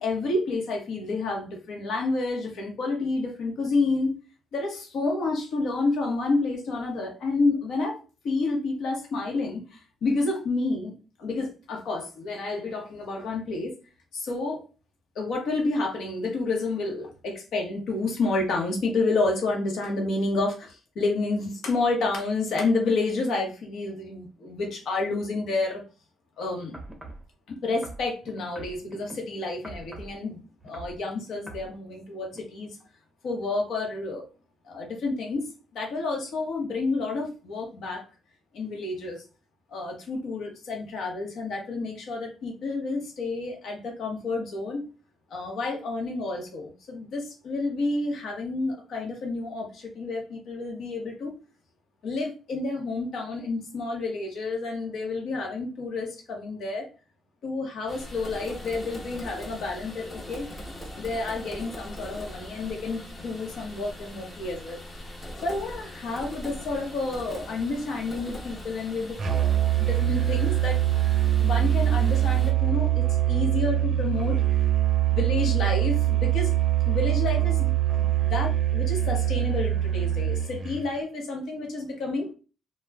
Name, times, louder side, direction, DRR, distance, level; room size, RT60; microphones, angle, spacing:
voice 1, 0.0-4.1 4.5-8.0 8.2-10.9 11.2-13.7 14.1-14.6 15.1-25.8 26.4-26.8 27.5-32.7 33.2-34.2 34.6-35.5 35.7-38.0 38.5-39.2 39.7-44.8 45.3-51.3 52.0-56.8 57.4-60.5 60.9-64.8 65.4-69.2 69.8-70.8 71.4-74.4 75.1-76.5 76.8-82.3, left 3 dB, 70° left, 1 dB, 0.9 m, -29 dB
sound 1, 26.7-27.2 27.8-29.2 29.6-30.2 30.6-31.0 31.5-31.7 32.3-32.4, right 1 dB, ahead, 0.7 m, -42 dB
sound 2, 57.9-72.5, left 1 dB, 25° left, 0.8 m, -41 dB
Musical instrument, 69.2-80.9, right 13 dB, 50° right, 0.5 m, -23 dB
2.3 x 2.1 x 3.3 m, 0.34 s
cardioid pair, 90°, 0 cm